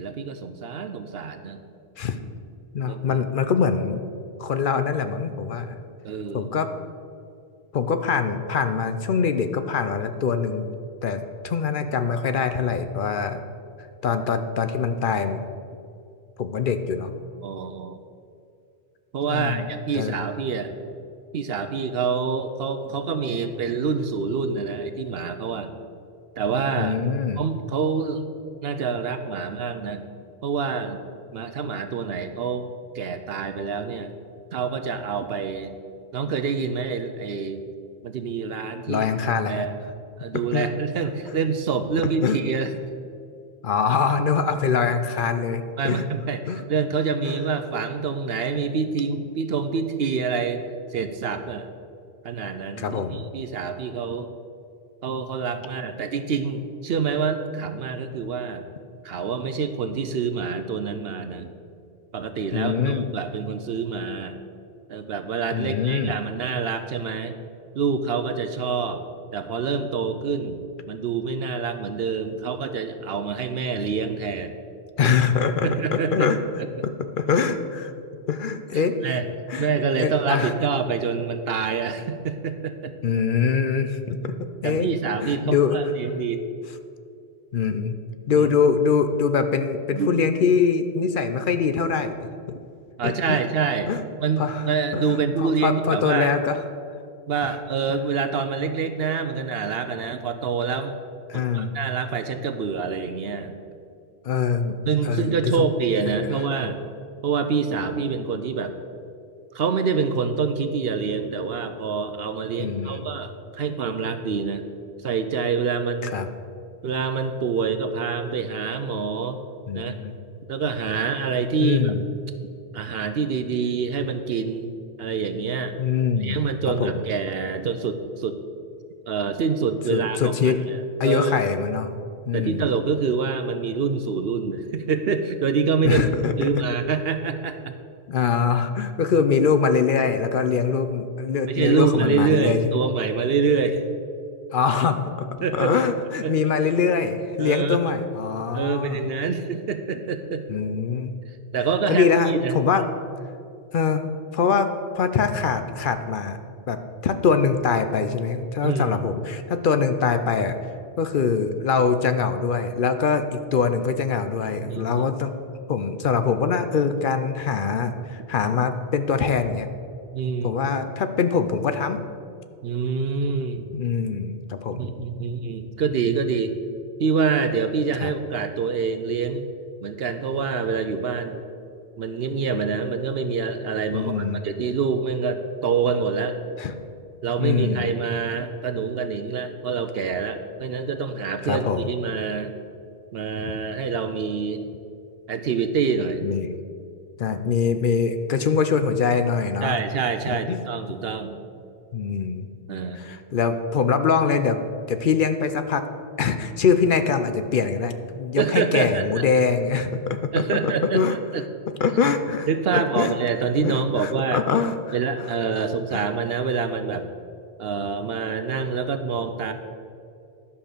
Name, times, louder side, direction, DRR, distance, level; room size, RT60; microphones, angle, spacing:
voice 1, 0.0-1.6 2.9-3.2 6.0-6.5 17.4-18.0 19.1-20.7 21.3-25.8 26.4-27.0 27.4-28.2 28.6-30.0 30.4-31.0 31.3-32.7 32.9-34.1 34.5-35.7 36.1-37.6 38.0-39.1 39.5-39.7 40.2-42.7 45.8-50.6 50.9-51.7 52.2-54.3 55.0-58.7 59.0-61.5 62.1-64.4 64.9-67.3 67.7-69.0 69.3-70.6 70.9-74.6 75.6-76.3 78.7-79.2 79.6-83.0 84.6-86.5 88.4-88.5 89.9-90.2 93.0-93.9 94.2-96.3 97.3-101.0 101.3-103.6 104.8-106.8 107.2-108.7 109.5-114.6 115.0-116.2 116.8-119.4 119.7-120.0 120.5-121.9 122.7-125.7 126.2-128.4 129.1-131.4 132.3-136.0 136.4-137.7 141.5-143.8 145.4-145.7 146.2-146.3 147.4-147.8 148.5-150.5 151.5-152.6 158.6-159.0 164.7-165.1 170.1-170.6 172.6-173.7 174.8-176.5 177.0-179.5 179.8-181.4 182.0-186.4 187.2-192.6 193.1-194.6 195.3-196.2 199.6-201.4 202.7-203.0 208.4-209.2 210.3-211.0 211.3-211.4 212.5-214.4 214.9-217.1 217.6-219.5, right 5 dB, 65° right, 9 dB, 0.8 m, -26 dB
voice 2, 2.7-4.0 4.4-5.8 6.3-6.7 7.7-10.7 11.0-13.4 14.0-15.5 16.4-17.1 19.3-20.2 26.8-27.4 38.9-39.7 40.5-40.7 42.2-42.4 43.6-46.0 46.5-46.6 47.3-47.4 52.8-53.2 62.5-63.1 65.5-66.1 75.0-76.4 76.8-77.9 78.3-79.2 79.5-79.7 80.0-80.5 83.0-84.9 85.2-85.8 87.5-88.0 88.3-92.3 93.0-93.4 93.9-94.0 94.4-94.6 94.9-96.6 97.4-97.5 101.3-101.7 104.2-104.8 105.0-105.7 112.6-113.0 116.1-116.3 119.7-120.1 121.6-122.0 125.8-126.4 126.7-127.0 129.9-130.6 131.0-131.9 132.3-132.7 135.8-136.5 138.1-142.7 144.5-145.3 145.5-149.0 150.5-151.1 151.9-152.8 153.7-156.4 156.7-160.6 161.0-165.3 165.7-169.7 170.4-172.0 173.7-174.9 178.0-178.1 183.9-184.4 186.6-186.8 187.4-187.9 191.4-191.9 196.2-196.5 197.2-199.8 200.5-200.6 201.9-202.5 202.9-204.6 204.9-205.9 206.2-211.2 211.8-212.5 212.7-213.1 213.6-215.0 215.9-216.0, left 6 dB, 55° left, 9 dB, 0.7 m, -23 dB
11.5 x 5.6 x 6.7 m, 2.4 s
omnidirectional pair, 1.2 m